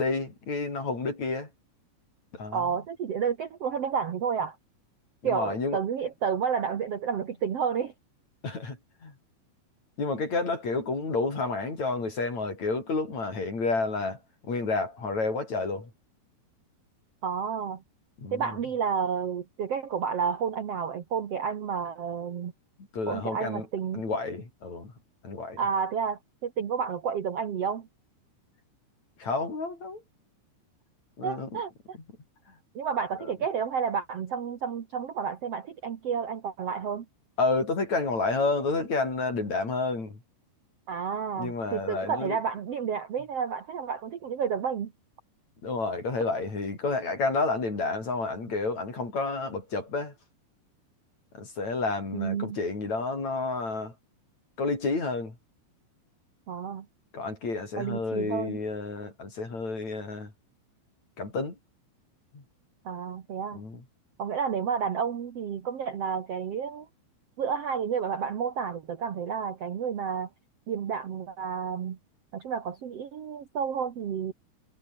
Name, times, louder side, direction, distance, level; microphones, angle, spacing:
voice 1, 0.0-1.5 2.3-2.7 5.2-5.8 8.4-9.1 10.0-15.9 18.2-18.6 22.9-23.7 23.9-24.9 25.2-25.6 29.2-30.0 31.2-31.5 32.5-32.6 33.2-33.3 37.4-40.2 41.4-42.4 45.6-50.1 51.3-53.9 54.6-55.4 57.1-60.3 61.2-61.6 62.3-62.4 63.5-63.8, left 3 dB, 35° left, 7.7 m, -30 dB
voice 2, 2.5-4.5 5.2-7.9 17.2-17.8 18.3-22.5 23.1-24.0 25.6-27.9 31.2-31.7 32.7-37.0 40.9-44.9 52.1-52.6 56.5-56.8 57.8-58.6 62.8-63.6 64.2-66.9 67.4-70.3 70.7-72.0 72.3-74.3, right 7 dB, 75° right, 1.4 m, -30 dB
omnidirectional pair, 5.5 m